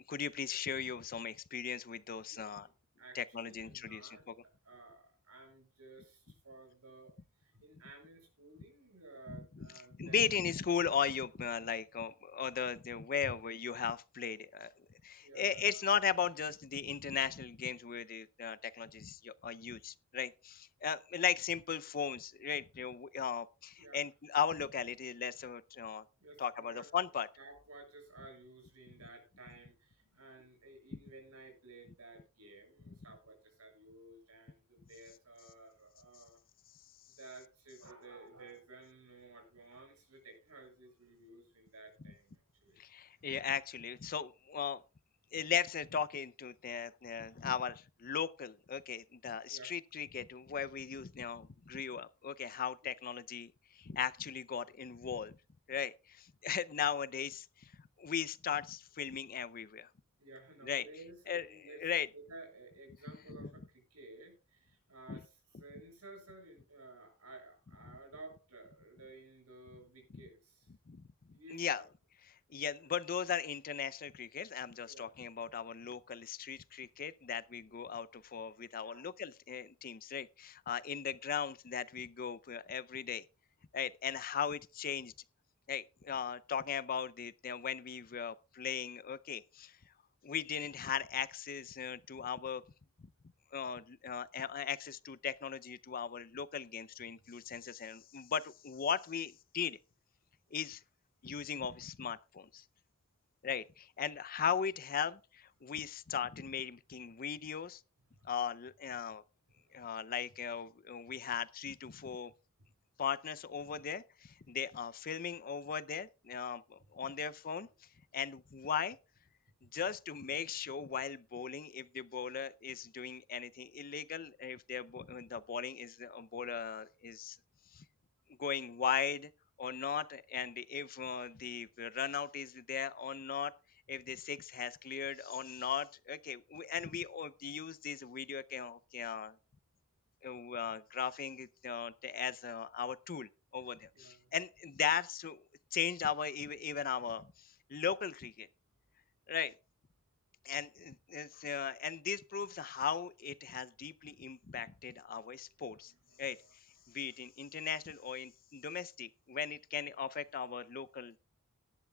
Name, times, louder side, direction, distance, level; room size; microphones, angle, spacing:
voice 1, 0.1-2.7 3.1-4.3 9.3-9.4 10.0-14.7 15.0-26.0 26.4-27.3 42.8-44.8 45.3-55.4 55.7-57.7 58.0-59.9 60.6-60.9 61.3-62.1 63.4-63.5 65.1-65.2 70.1-70.2 70.9-71.0 71.5-71.8 72.5-83.2 83.7-85.1 85.7-89.7 90.2-92.6 93.5-99.8 100.5-100.8 101.2-102.6 103.4-107.8 108.2-109.2 109.7-112.3 113.0-117.7 118.1-119.0 119.7-127.4 127.7-127.8 128.4-129.3 129.6-133.5 133.9-139.3 140.2-145.4 145.7-148.5 149.3-149.5 150.4-155.9 156.2-156.4 156.9-161.2, left 7 dB, 40° left, 0.5 m, -38 dB
voice 2, 3.0-10.4 13.2-13.4 15.2-15.8 23.8-24.0 26.2-26.9 27.4-36.4 37.2-42.8 49.5-49.7 60.2-61.9 62.1-65.3 65.6-70.7 71.3-71.8 72.7-73.0 74.8-75.1 77.7-77.8 78.8-79.1 108.2-108.3 109.7-109.8 116.8-116.9 119.6-119.7 143.9-144.4 155.8-156.5 156.8-157.6, right 2 dB, 80° right, 7.1 m, -55 dB
18.0 x 11.5 x 2.3 m
head